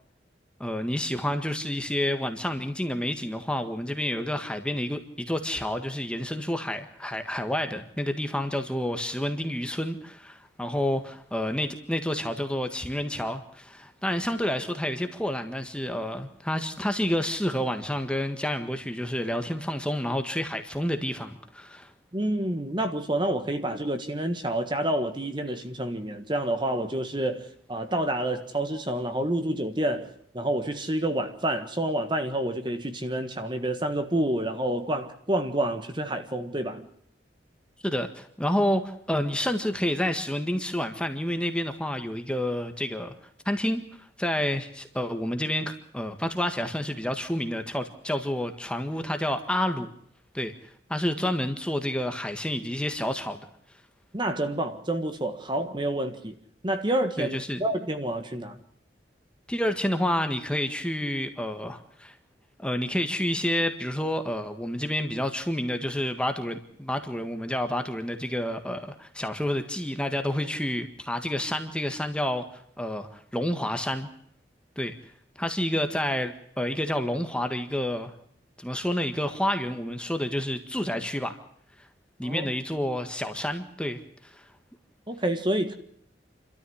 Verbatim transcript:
呃，你喜欢就是一些晚上宁静的美景的话，我们这边有一个海边的一个一座桥，就是延伸出海海海外的那个地方叫做石文町渔村，然后呃那那座桥叫做情人桥，当然相对来说它有些破烂，但是呃它它是一个适合晚上跟家人过去就是聊天放松，然后吹海风的地方。嗯，那不错，那我可以把这个情人桥加到我第一天的行程里面。这样的话，我就是啊、到达了超师城，然后入住酒店，然后我去吃一个晚饭。吃完晚饭以后，我就可以去情人桥那边散个步，然后逛逛逛，吹吹海风，对吧？是的，然后呃，你甚至可以在史文町吃晚饭，因为那边的话有一个这个餐厅，在呃我们这边呃巴珠阿峡算是比较出名的，叫叫做船屋，它叫阿鲁，对，它是专门做这个海鲜以及一些小炒的，那真棒，真不错，好，没有问题。那第二对，天，就是第二天我要去哪？第二天的话，你可以去呃呃，你可以去一些，比如说呃，我们这边比较出名的就是马祖人，马祖人我们叫马祖人的这个呃小时候的记忆，大家都会去爬这个山，这个山叫呃龙华山，对，它是一个在呃一个叫龙华的一个怎么说呢，一个花园，我们说的就是住宅区吧，里面的哦一座小山，对，OK，所以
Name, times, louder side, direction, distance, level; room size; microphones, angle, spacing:
voice 1, 0.6-21.9 37.8-43.2 43.5-43.8 44.2-49.9 50.3-50.5 50.9-53.5 57.2-57.6 59.5-62.1 62.6-72.5 72.8-74.1 74.8-74.9 75.4-78.1 78.6-81.4 82.2-84.4, left 1 dB, 5° left, 1.6 m, -29 dB
voice 2, 22.1-36.9 54.1-56.3 56.6-58.6 82.2-82.5 85.1-85.7, right 1 dB, 25° right, 1.5 m, -28 dB
29.0 x 13.5 x 7.9 m
head